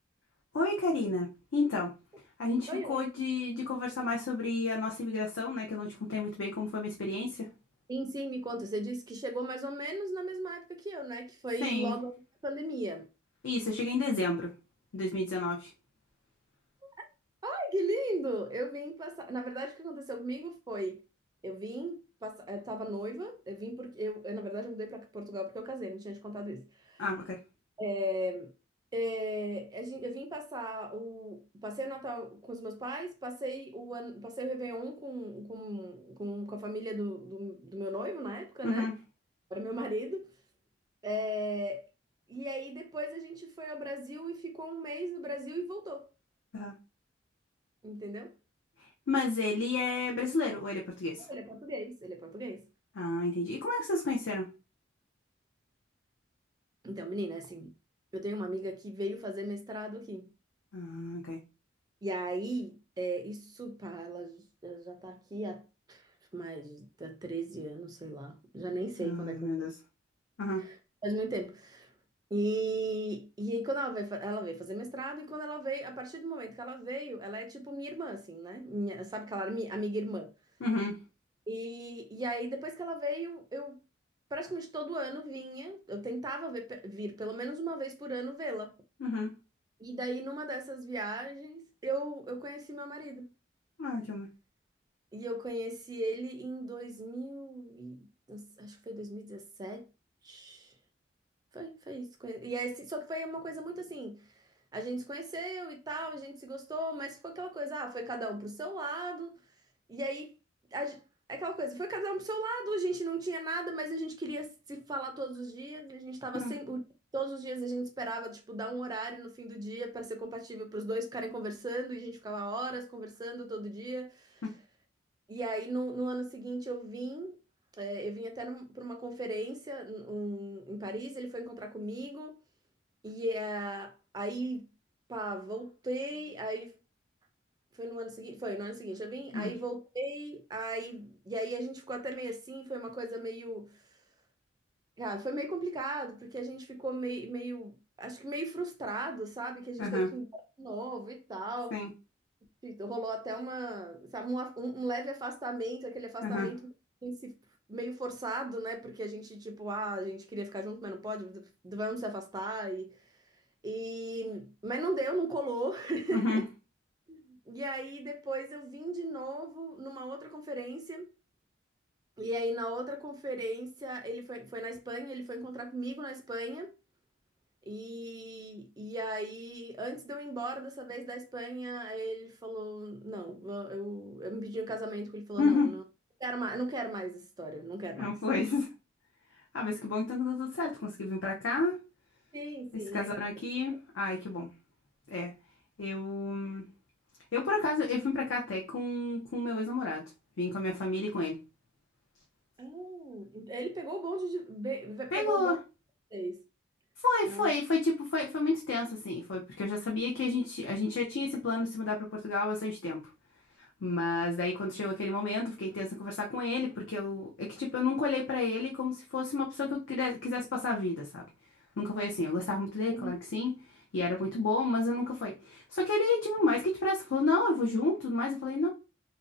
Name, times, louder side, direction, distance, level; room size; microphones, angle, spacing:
voice 1, 0.5-1.3 1.5-1.9 2.4-7.5 11.6-12.0 13.4-14.5 14.9-15.7 27.0-27.4 38.6-38.9 46.5-46.7 49.1-51.3 53.0-54.5 60.7-61.4 69.0-69.7 70.4-70.6 80.6-81.0 89.0-89.3 93.8-94.3 116.4-116.5 124.4-124.5 139.3-139.5 149.8-150.1 151.7-151.9 156.2-156.5 166.1-166.4 185.4-185.7 188.0-188.7 189.5-191.8 192.7-194.5 195.1-195.3 195.8-196.7 197.3-200.0 200.4-201.4 205.1-205.6 207.0-213.1 213.6-221.2 221.8-228.7, left 3 dB, 85° left, 0.5 m, -31 dB
voice 2, 2.7-3.0 7.9-12.1 12.4-13.1 16.8-17.1 17.4-21.0 21.4-27.0 27.8-28.5 28.9-38.9 39.5-40.3 41.0-41.8 42.3-46.1 47.8-48.3 51.2-52.6 56.8-57.7 58.1-60.3 62.0-66.0 66.3-69.7 70.6-70.7 71.0-71.9 72.3-80.3 81.5-83.8 84.3-88.7 89.8-93.3 95.1-99.8 100.2-100.7 101.5-104.4 104.7-109.4 109.9-110.3 110.7-111.0 111.3-116.8 117.1-124.4 125.3-127.4 127.8-132.4 133.0-134.7 135.1-136.8 137.8-143.7 145.0-150.3 150.6-151.8 152.6-156.6 157.0-157.4 157.7-163.0 163.6-166.4 167.1-171.1 172.2-176.7 177.6-185.8 186.2-188.1 192.3-193.3 202.6-205.6 206.1-206.4 207.2-207.5 222.9-223.1, right 1 dB, 20° right, 0.3 m, -37 dB
2.5 x 2.0 x 2.5 m
head